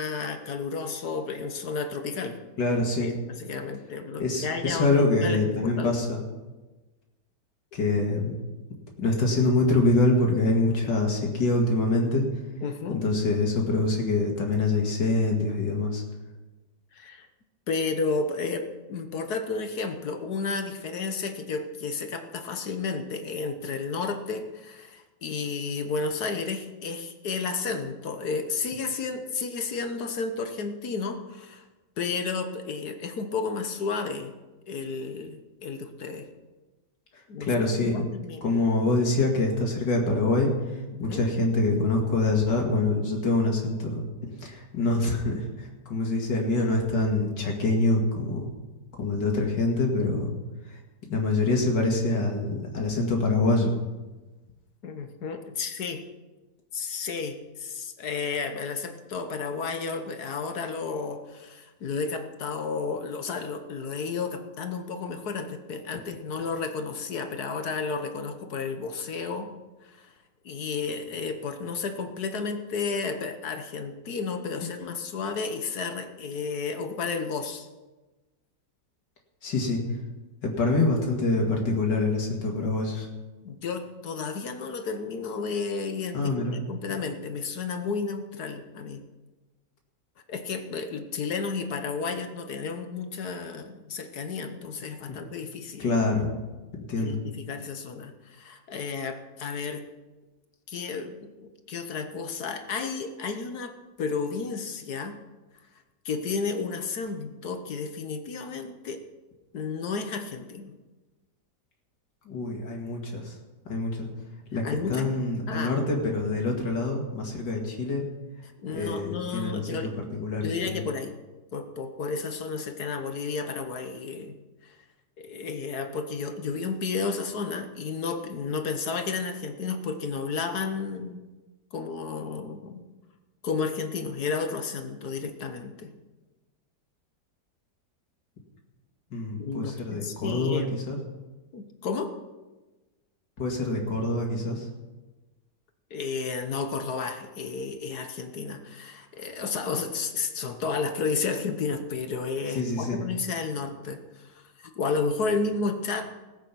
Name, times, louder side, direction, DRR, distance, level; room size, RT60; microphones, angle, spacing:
voice 1, 0.0-2.4 3.0-6.0 12.6-13.0 16.9-17.3 17.7-31.6 32.0-34.3 34.7-36.3 37.3-37.5 37.8-38.5 40.9-41.2 54.8-56.0 56.7-69.5 69.8-70.1 70.4-77.7 83.4-89.0 90.3-95.9 97.0-99.8 100.7-103.7 104.0-105.2 106.0-109.0 109.5-110.7 114.6-115.1 115.5-115.8 118.6-120.0 120.4-121.1 121.5-124.4 124.6-124.8 125.2-131.2 131.7-132.8 133.4-135.9 139.4-140.8 141.5-142.1 145.9-156.1, left 4 dB, 65° left, 7 dB, 1.6 m, -32 dB
voice 2, 2.6-3.1 4.2-6.2 7.7-8.4 9.0-12.3 12.9-16.0 37.4-38.0 38.4-40.5 41.0-44.0 44.4-48.5 49.0-50.3 50.7-50.8 51.1-53.7 79.4-79.8 80.4-83.1 86.1-86.5 95.8-96.4 96.9-97.2 112.3-113.4 113.7-114.1 114.5-114.6 114.9-118.0 118.7-120.8 139.1-141.0 143.4-144.7 152.5-153.0, left 2 dB, 85° left, 0 dB, 3.0 m, -25 dB
19.0 x 8.1 x 5.9 m, 1.2 s
omnidirectional pair, 1.8 m